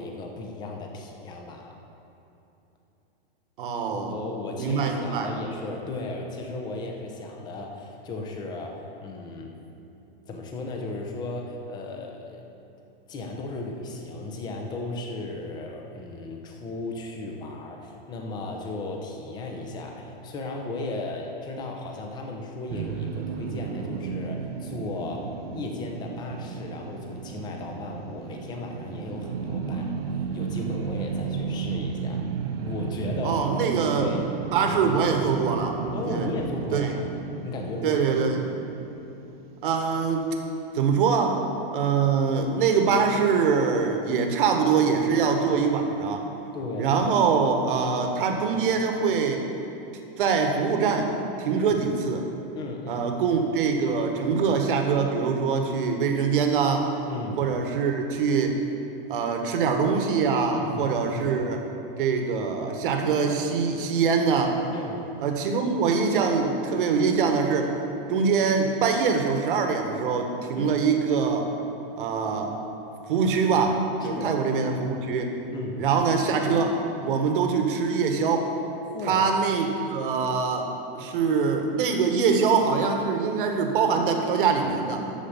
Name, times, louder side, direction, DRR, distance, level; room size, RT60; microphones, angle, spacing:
voice 1, 0.0-1.8 3.9-9.6 10.3-12.4 13.1-32.2 32.6-33.4 33.7-34.3 34.8-35.0 35.9-37.1 37.4-38.0 46.5-47.0 51.5-51.8 52.6-53.1 57.1-57.5 60.5-61.4 64.7-65.1 70.6-70.8 74.0-74.4 75.5-75.9 78.8-79.2, left 2 dB, 15° left, 2 dB, 0.8 m, -35 dB
voice 2, 3.6-4.1 4.5-5.3 33.2-34.1 34.5-35.8 36.1-36.3 36.7-36.9 37.8-38.5 39.6-40.4 40.7-41.4 41.7-46.3 46.8-49.4 50.2-51.1 51.4-52.3 52.9-56.9 57.4-58.6 59.1-61.6 62.0-64.6 65.2-67.7 68.1-71.4 72.0-72.5 73.1-75.3 75.8-76.8 77.0-78.5 79.0-80.7 80.9-85.1, right 5 dB, 60° right, 4 dB, 1.4 m, -24 dB
sound 1, 22.7-39.9, right 6 dB, 80° right, 0.8 m, -33 dB
13.0 x 4.9 x 7.2 m, 2.9 s
supercardioid pair, 170°, 30 cm